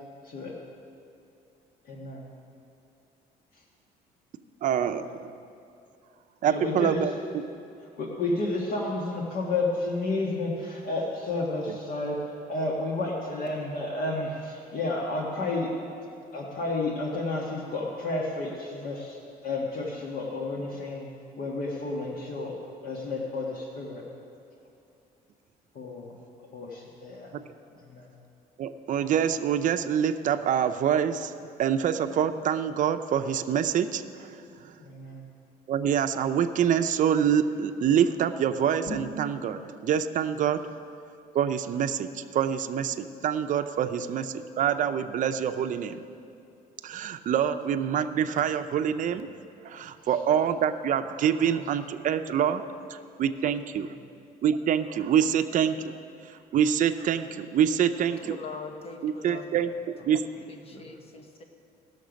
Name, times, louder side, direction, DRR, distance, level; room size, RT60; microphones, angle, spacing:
voice 1, 0.2-0.6 1.8-2.3 3.5-3.6 4.9-5.1 6.4-7.1 7.8-15.7 16.3-19.2 19.4-21.1 21.3-22.6 22.8-24.1 25.7-26.1 26.5-27.3 27.8-28.1 34.7-35.2 50.0-50.2 51.4-51.7 53.8-54.0 59.2-59.6 60.0-60.1 60.7-60.8, left 2 dB, 55° left, -1 dB, 1.5 m, -31 dB
voice 2, 4.6-5.1 6.4-7.1 28.6-34.0 35.7-40.6 41.3-46.0 46.8-49.3 49.6-52.6 52.9-53.9 54.4-55.8 56.5-58.4 59.0-59.7 60.1-60.2, right 8 dB, 50° right, 8 dB, 0.5 m, -26 dB
sound 1, 38.7-39.3, left 1 dB, 75° left, 2.4 m, -37 dB
voice 3, 58.2-59.5 60.5-61.4, left 3 dB, 35° left, 5 dB, 1.2 m, -41 dB
17.0 x 6.5 x 5.2 m, 2.6 s
cardioid pair, 110°, 17 cm